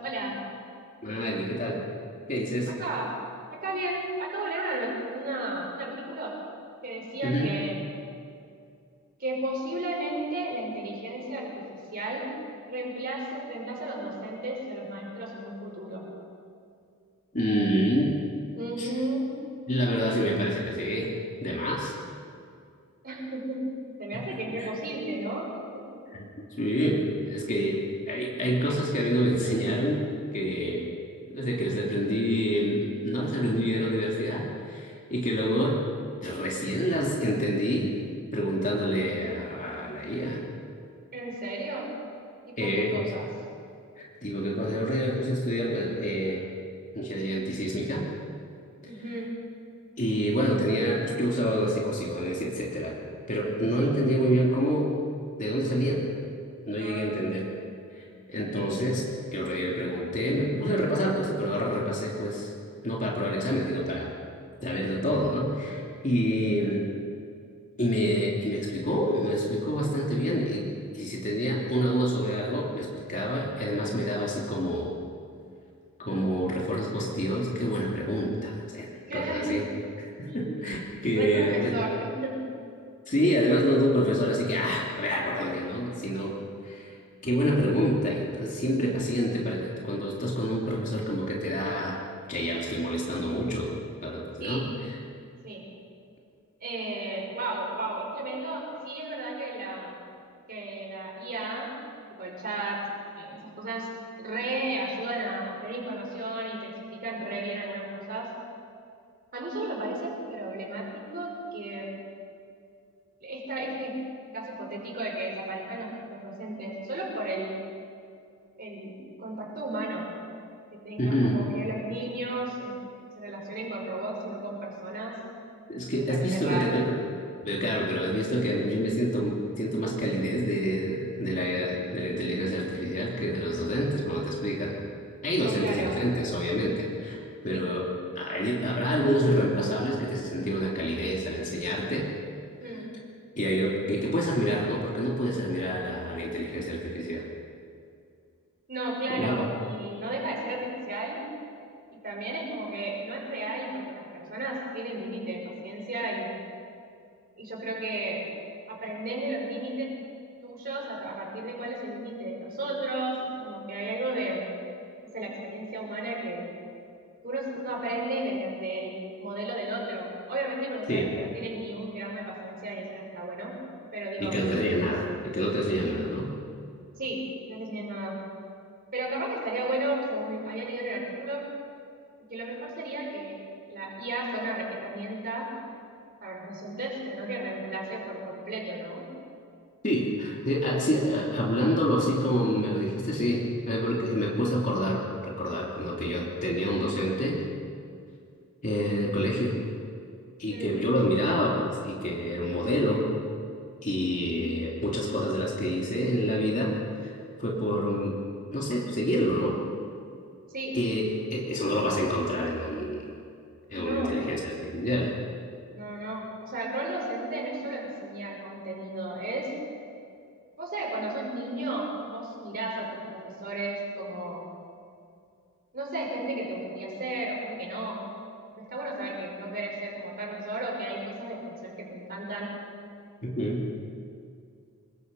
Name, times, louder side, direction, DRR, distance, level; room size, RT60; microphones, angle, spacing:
voice 1, 0.0-0.4 2.7-3.1 3.5-6.4 6.8-7.7 9.2-12.3 12.7-16.1 18.5-19.3 23.0-23.6 24.0-26.0 41.1-42.0 42.5-43.3 48.8-49.4 53.8-54.0 56.8-57.4 58.5-58.8 79.1-79.7 80.3-80.5 81.1-82.5 94.4-94.7 95.4-95.6 96.6-100.0 100.5-101.7 102.1-102.8 103.2-103.9 104.2-108.3 109.3-111.9 113.2-114.0 114.3-117.6 118.6-120.1 120.7-122.7 123.2-125.2 126.0-126.8 135.4-136.0 137.5-137.7 142.6-143.0 148.7-151.3 151.9-156.3 157.4-158.2 158.7-159.9 160.4-164.5 165.0-166.5 167.2-173.6 173.9-174.4 175.8-176.0 176.9-178.2 178.9-181.5 182.2-183.4 183.7-185.5 186.2-189.1 200.5-200.7 210.5-210.8 213.7-214.2 215.7-219.6 220.6-224.4 225.7-228.0 228.5-232.5, right 1 dB, 45° right, -2 dB, 6.2 m, -34 dB
voice 2, 1.0-1.8 2.3-2.7 7.2-7.6 17.3-18.2 18.8-18.9 19.7-21.1 21.4-21.9 24.1-24.2 24.6-24.7 26.1-30.9 31.3-35.8 36.2-37.9 38.3-40.4 42.6-43.0 44.0-46.5 46.9-48.1 50.0-53.0 53.3-54.9 55.4-56.1 56.7-57.5 57.9-62.5 62.8-64.1 64.6-66.9 67.8-70.6 70.9-74.9 76.0-79.6 80.2-81.7 83.1-86.4 86.6-87.0 87.2-92.0 92.3-93.7 94.0-95.0 121.0-121.4 125.7-127.0 127.4-134.8 135.2-137.9 138.1-142.1 143.4-147.3 149.1-149.4 170.9-171.1 174.2-176.3 189.8-197.4 198.6-199.6 200.4-203.1 203.8-206.7 207.0-208.2 208.5-209.6 210.7-213.1 213.7-215.2 233.2-233.7, equal, 35° left, -2 dB, 3.0 m, -28 dB
26.5 x 23.5 x 5.5 m, 2.4 s
head